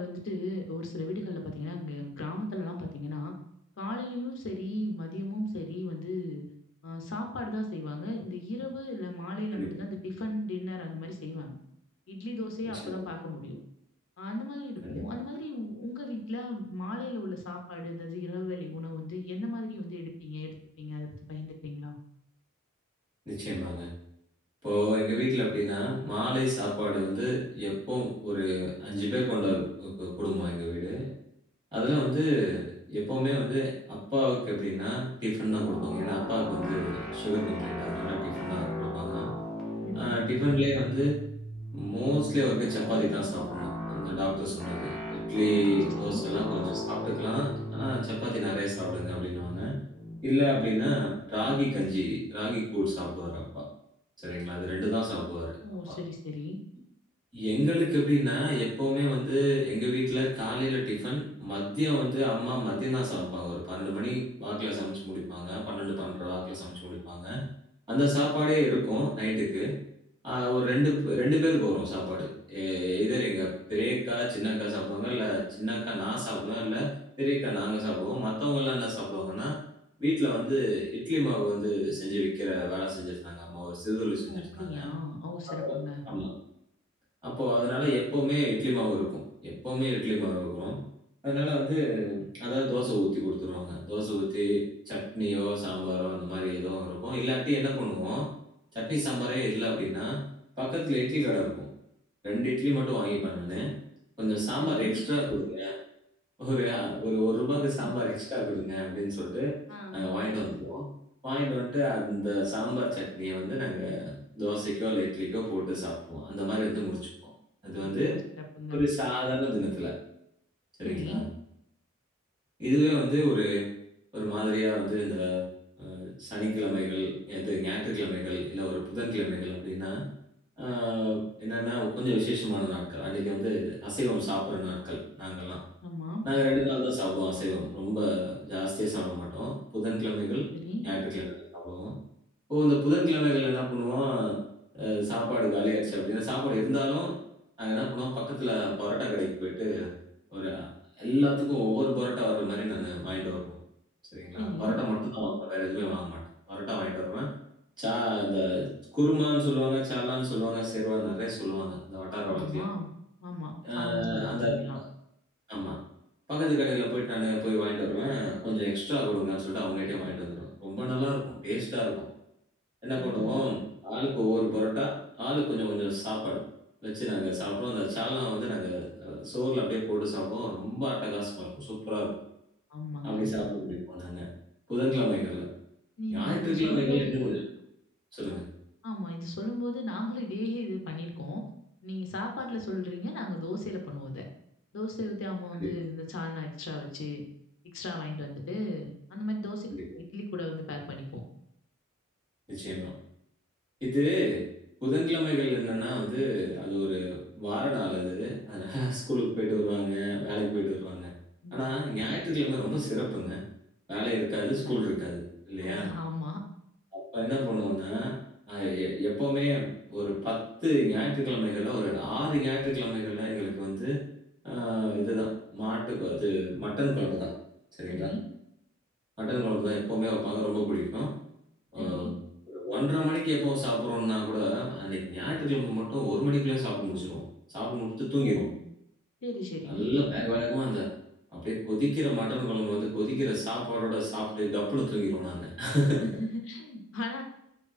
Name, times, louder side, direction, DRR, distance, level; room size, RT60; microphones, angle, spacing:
voice 1, 0.0-3.3 3.8-6.5 6.8-11.6 12.1-13.6 14.2-22.0 39.8-40.2 45.4-45.6 46.0-46.2 55.6-56.6 84.3-86.0 104.6-105.0 107.5-107.6 109.7-110.1 117.8-118.2 118.6-118.8 120.8-121.2 135.8-136.2 140.5-140.9 154.4-154.8 162.1-162.9 163.2-164.8 173.0-173.4 182.7-183.3 186.0-187.4 188.8-191.4 191.8-194.2 194.7-197.2 197.7-201.2 211.4-211.6 214.6-214.8 215.6-216.4 227.9-228.3 231.8-232.1 238.2-238.6 239.2-239.9 246.0-247.2, left 1 dB, 65° left, 3 dB, 0.5 m, -36 dB
voice 2, 23.3-23.9 24.6-31.1 31.7-39.3 39.9-41.2 41.7-49.8 50.2-53.6 54.2-55.5 55.9-56.0 57.3-67.5 67.9-69.8 70.2-79.6 80.0-84.9 85.5-85.8 86.0-86.3 87.2-90.8 91.2-98.3 98.7-100.3 100.6-101.7 102.2-103.8 104.2-105.8 106.4-109.5 109.9-110.9 111.2-117.1 117.6-118.2 118.7-119.9 120.8-121.3 122.6-123.7 124.1-125.5 125.8-130.1 130.6-135.6 136.2-140.5 140.8-142.0 142.5-144.4 144.7-147.2 147.6-149.9 150.3-150.7 151.0-153.6 154.1-156.2 156.5-157.3 157.8-162.6 163.6-164.8 165.5-165.8 166.3-172.1 172.8-176.4 176.8-182.1 183.0-184.3 184.7-185.5 186.1-187.4 188.2-188.4 195.6-195.7 199.7-199.8 202.5-202.9 203.8-204.4 204.8-211.1 211.5-213.4 213.9-215.9 216.9-218.2 218.5-224.0 224.4-227.3 227.8-228.1 229.2-231.1 231.7-232.2 232.5-237.2 237.5-238.5 239.7-240.9 241.3-246.1, equal, 20° right, -7 dB, 1.2 m, -30 dB
sound 1, 35.5-52.0, equal, ahead, 0.4 m, -37 dB
2.6 x 2.4 x 2.4 m, 0.74 s
head